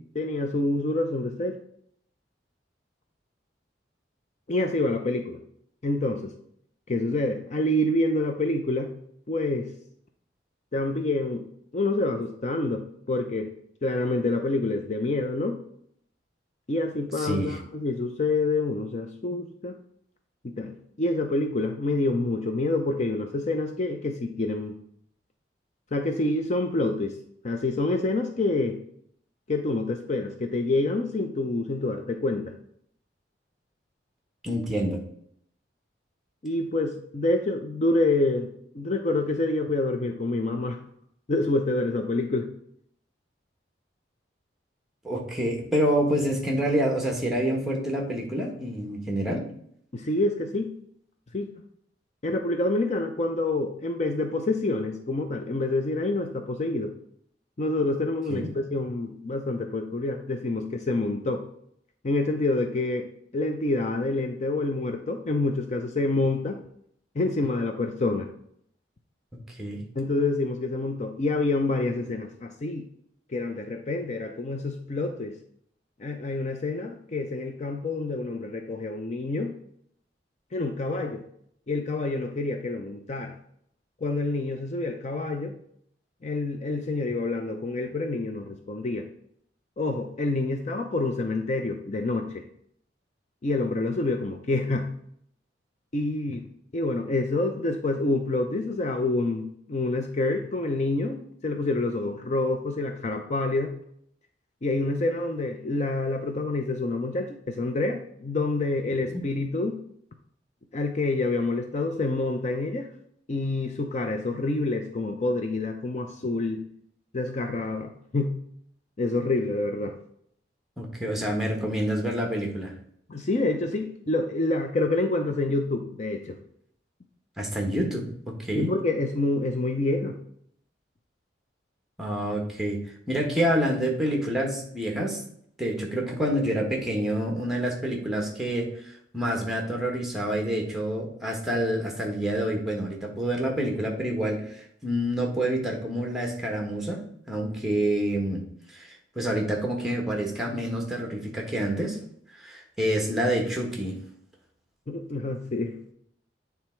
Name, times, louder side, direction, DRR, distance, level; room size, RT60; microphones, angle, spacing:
voice 1, 0.2-1.6 4.5-5.4 5.8-6.3 6.9-8.9 9.3-9.7 10.7-11.4 11.7-13.5 13.8-15.6 16.7-19.8 20.4-24.7 25.9-27.1 27.4-28.8 29.5-32.5 36.4-40.8 41.3-42.5 49.9-50.7 51.3-51.5 52.2-56.9 57.6-61.4 62.0-63.1 63.3-66.6 67.2-68.3 70.0-72.9 73.3-75.4 76.0-79.5 80.5-81.2 81.7-83.4 84.0-85.5 86.2-89.1 89.8-92.4 93.4-94.9 95.9-96.5 96.7-103.7 104.6-109.8 110.7-112.9 113.3-116.6 117.1-118.3 119.0-119.9 123.1-126.4 128.6-130.2 154.9-155.8, left 2 dB, 40° left, 5 dB, 0.5 m, -27 dB
voice 2, 17.2-17.6 34.4-35.0 45.0-49.4 58.3-58.5 69.6-69.8 109.1-109.2 120.8-122.7 127.4-128.7 132.0-135.2 135.6-147.0 147.3-148.4 148.7-148.9 149.1-152.0 152.4-154.0, equal, ahead, 0 dB, 1.3 m, -27 dB
8.7 x 3.5 x 4.4 m, 0.67 s
head